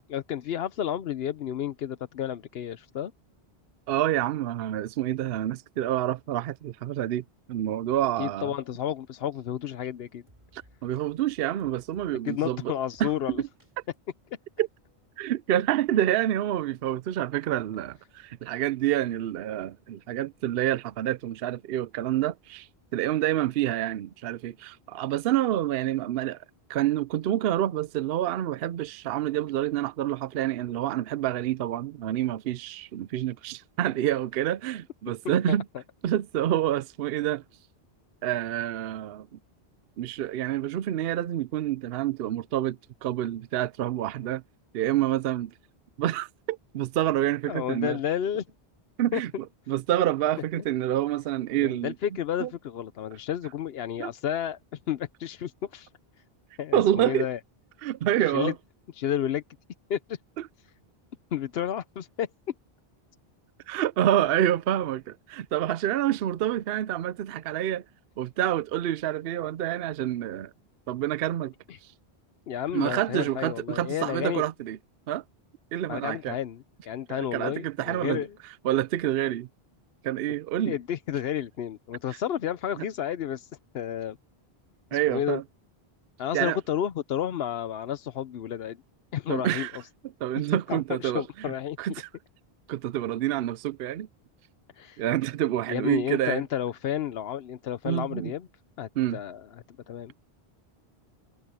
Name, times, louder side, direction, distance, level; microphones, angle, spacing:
voice 1, 0.1-3.1 8.2-10.2 12.2-13.4 35.2-35.6 47.5-48.5 49.1-49.2 51.6-55.9 56.6-57.4 58.2-58.5 58.9-59.4 59.9-60.2 61.3-62.3 71.7-71.8 72.5-74.4 75.9-78.3 80.7-84.2 84.9-85.4 86.2-88.8 89.1-89.7 90.7-91.8 94.7-95.0 95.7-98.5 98.8-100.1, left 10 dB, 70° left, 0.9 m, -31 dB
voice 2, 3.9-8.5 10.5-13.1 13.4-13.5 14.6-14.7 15.2-22.7 22.9-26.4 26.7-35.6 36.0-37.4 38.2-39.3 40.0-44.4 44.7-45.5 46.0-48.0 49.0-49.3 49.7-51.9 52.4-52.5 54.0-54.1 56.7-57.3 57.8-58.5 63.7-67.8 68.2-70.5 70.9-71.5 71.8-71.9 72.7-74.8 75.1-75.2 75.7-76.4 77.1-78.2 78.6-79.5 80.0-80.8 82.8-82.9 84.9-85.4 86.3-86.6 89.3-89.7 90.2-91.2 91.8-92.1 92.7-94.1 95.0-96.4 97.8-98.3 99.0-99.2, right 12 dB, 70° right, 0.7 m, -27 dB
sound 1, 10.1-21.1, right 1 dB, 30° right, 6.5 m, -65 dB
omnidirectional pair, 1.1 m